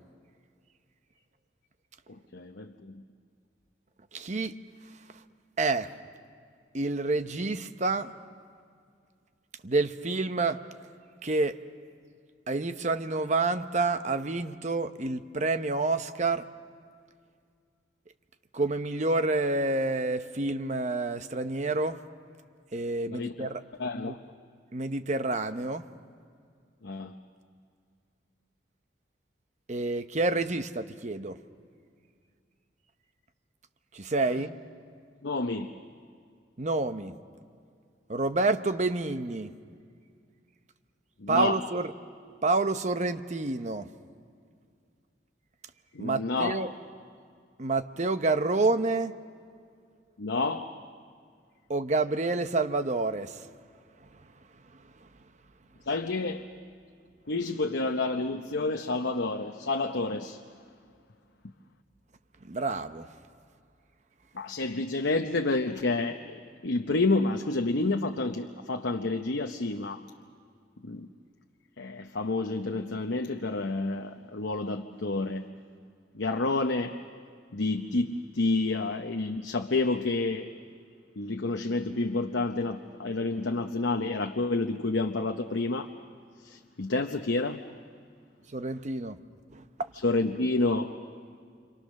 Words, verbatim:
Ok, vai tu. Chi è il regista del film che a inizio anni novanta ha vinto il premio Oscar come migliore film straniero e mediterra- mediterraneo? Ah, E chi è il regista, ti chiedo? Ci sei? nomi. Nomi: Roberto Benigni, Paolo, No, Sor- Paolo Sorrentino, Matteo, no, Matteo Garrone no. o Gabriele Salvadores? Sai che qui si poteva andare a deduzione Salvatore, Salvatores. Bravo. Ma semplicemente perché il primo, ma scusa, Benigni ha fatto anche, ha fatto anche regia, sì, ma mh, è famoso internazionalmente per eh, ruolo d'attore. Garrone di Titti, eh, il- sapevo che il riconoscimento più importante na- a livello internazionale era quello di cui abbiamo parlato prima. Il terzo chi era? Sorrentino. Sorrentino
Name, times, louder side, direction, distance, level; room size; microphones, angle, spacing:
voice 1, 2.1-3.0 23.1-23.5 23.8-24.2 26.8-27.2 34.3-34.4 35.2-35.7 41.2-41.6 45.9-46.7 50.2-50.8 55.9-56.4 57.3-60.4 64.3-70.1 70.8-71.1 71.8-75.5 76.1-77.0 77.5-80.5 81.2-85.9 86.4-87.6 90.0-90.9, left 3 dB, 70° left, 0.8 m, -29 dB
voice 2, 4.1-4.6 5.6-5.9 6.7-8.1 9.6-10.6 11.2-11.6 12.5-16.4 18.5-22.0 22.7-23.6 24.0-24.2 24.7-25.8 29.7-31.4 33.9-34.6 36.6-37.2 38.1-39.5 41.3-41.9 42.4-43.9 46.0-46.7 47.6-49.1 51.7-53.4 62.5-63.1 88.5-89.2 89.5-89.9, right 3 dB, 40° right, 0.8 m, -28 dB
28.0 x 26.5 x 6.5 m
head